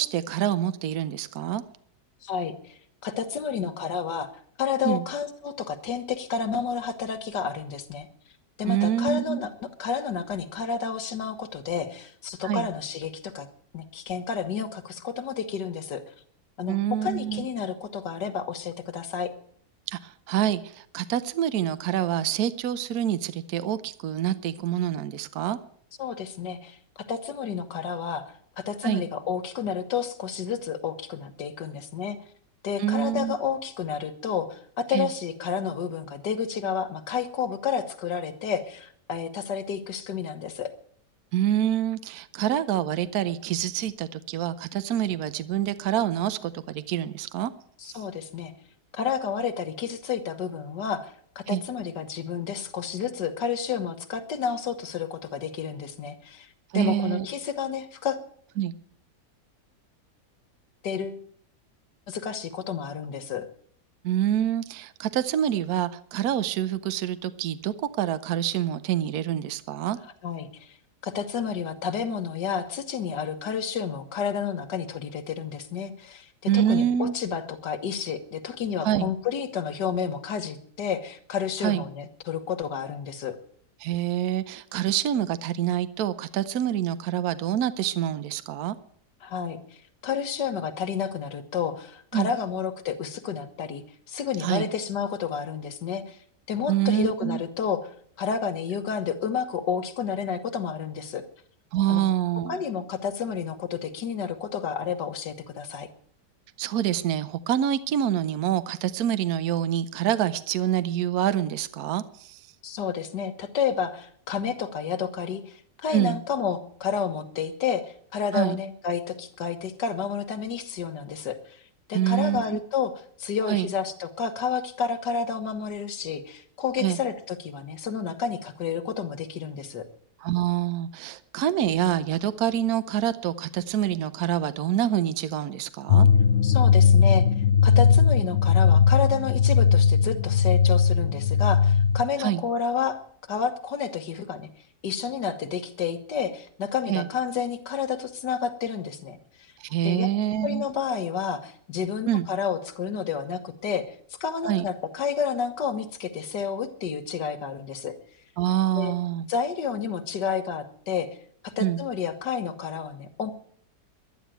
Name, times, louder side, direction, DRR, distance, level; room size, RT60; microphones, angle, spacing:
voice 1, 0.0-1.6 4.8-5.0 8.7-9.4 12.4-12.7 16.7-17.5 19.9-25.6 28.8-29.0 32.8-33.4 34.9-35.1 41.3-47.5 47.8-48.0 51.5-51.6 56.7-57.3 58.6-58.7 64.0-70.0 76.5-77.1 78.8-79.1 81.6-81.8 83.8-88.8 92.1-92.3 94.4-94.7 96.7-97.4 101.7-102.6 106.6-112.4 115.9-116.2 118.3-118.6 121.9-122.4 123.5-123.7 126.8-127.0 130.2-136.1 142.2-142.4 146.9-147.1 149.6-150.6 152.1-152.3 154.5-154.7 158.4-159.3 161.6-161.8, right 11 dB, 65° right, 13 dB, 1.2 m, -26 dB
voice 2, 2.2-2.5 3.0-4.3 4.6-8.1 8.6-9.5 9.8-13.5 13.7-16.0 16.6-19.3 26.0-28.2 28.6-32.2 32.6-40.7 47.8-48.5 48.9-56.5 56.7-58.2 60.8-61.2 62.1-63.5 70.2-70.7 71.0-83.4 89.2-89.6 90.0-96.2 96.5-97.8 98.2-101.2 101.9-102.1 102.5-105.9 112.6-121.6 121.9-122.9 123.2-129.9 136.4-137.3 137.6-143.0 143.3-144.5 144.8-149.2 149.8-150.1 150.4-154.0 154.2-157.9 158.7-158.9 159.3-161.1 161.4-163.3, left 7 dB, 80° left, 9 dB, 1.8 m, -30 dB
sound 1, 135.9-142.1, left 7 dB, 60° left, 0.9 m, -18 dB
11.5 x 10.0 x 9.0 m, 0.62 s
omnidirectional pair, 1.8 m